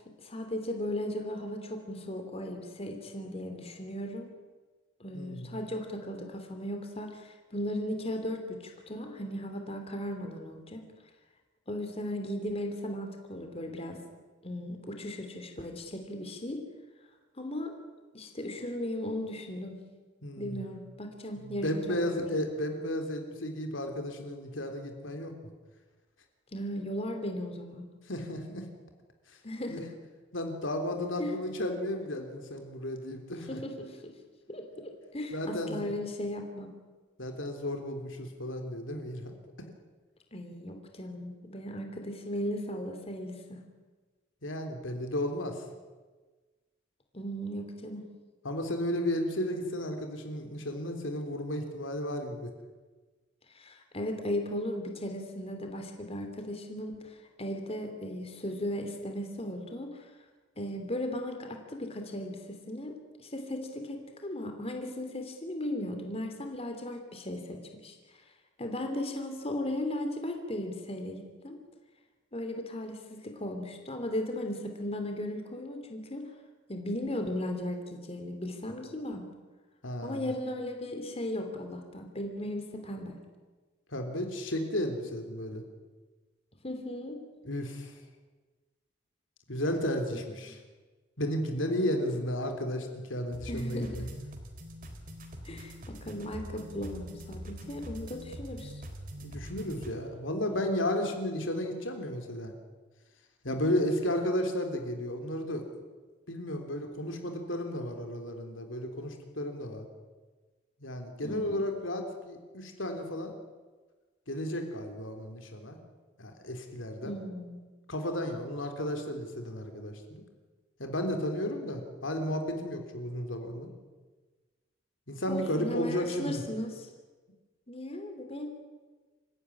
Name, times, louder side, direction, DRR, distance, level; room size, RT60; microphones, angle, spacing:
voice 1, 0.2-4.3 5.0-10.9 11.7-14.0 14.4-16.6 17.4-17.7 18.1-19.8 20.4-22.3 26.5-27.8 29.4-29.8 31.2-31.3 33.5-34.1 34.5-36.7 40.3-43.6 47.1-48.1 53.5-60.1 60.6-67.9 68.6-71.6 72.3-76.3 76.7-79.2 80.0-83.2 86.6-87.2 93.5-94.0 95.4-98.8 103.5-103.8 111.2-111.6 117.0-117.6 125.3-126.9 127.7-128.5, left 1 dB, 30° left, 5 dB, 3.1 m, -36 dB
voice 2, 5.1-5.6 20.2-20.6 21.4-25.3 28.1-28.7 29.3-29.4 29.7-29.8 30.3-33.6 35.3-35.9 37.2-39.7 44.4-45.6 48.4-52.5 79.8-80.3 83.9-85.6 87.4-87.9 89.5-90.6 91.2-94.1 99.2-102.5 103.4-105.7 106.3-109.9 110.8-113.3 114.3-115.8 116.2-117.1 117.9-120.2 120.8-123.7 125.1-126.4, left 1 dB, 75° left, 4 dB, 3.4 m, -33 dB
sound 1, 93.3-99.9, equal, 45° right, 3.8 m, -43 dB
27.0 x 15.5 x 10.0 m, 1.3 s
head